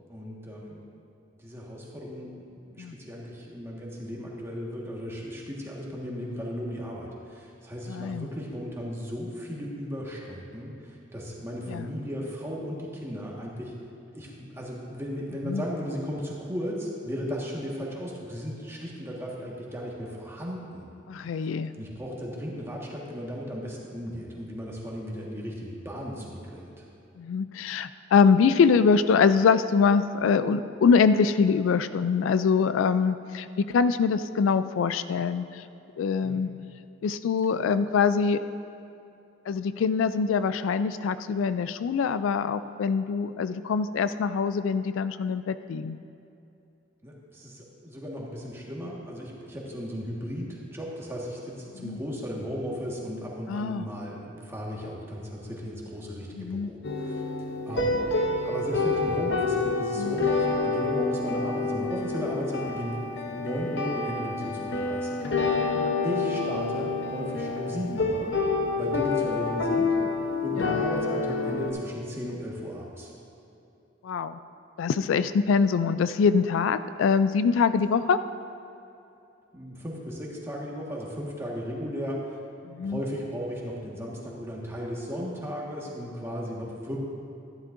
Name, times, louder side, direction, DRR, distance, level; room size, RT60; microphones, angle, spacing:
voice 1, 0.1-0.8 1.4-13.7 14.1-20.9 21.3-21.5 21.8-26.8 36.2-36.4 47.0-57.2 57.7-58.0 58.4-63.0 63.3-65.3 66.0-68.4 68.7-69.9 70.4-73.1 79.5-82.2 82.7-87.0, equal, 15° right, -4 dB, 1.5 m, -35 dB
voice 2, 7.9-8.3 11.7-11.9 15.4-15.6 21.1-21.7 27.2-35.6 36.0-36.5 37.0-38.4 39.5-46.0 51.8-52.0 53.5-53.9 56.4-56.7 60.0-60.2 65.7-65.9 70.6-70.8 74.0-74.4 74.8-78.2 82.7-83.0, left 5 dB, 85° left, 12 dB, 0.3 m, -24 dB
sound 1, 56.8-71.7, left 3 dB, 65° left, 0.8 m, -28 dB
12.0 x 11.0 x 2.6 m, 2.7 s
head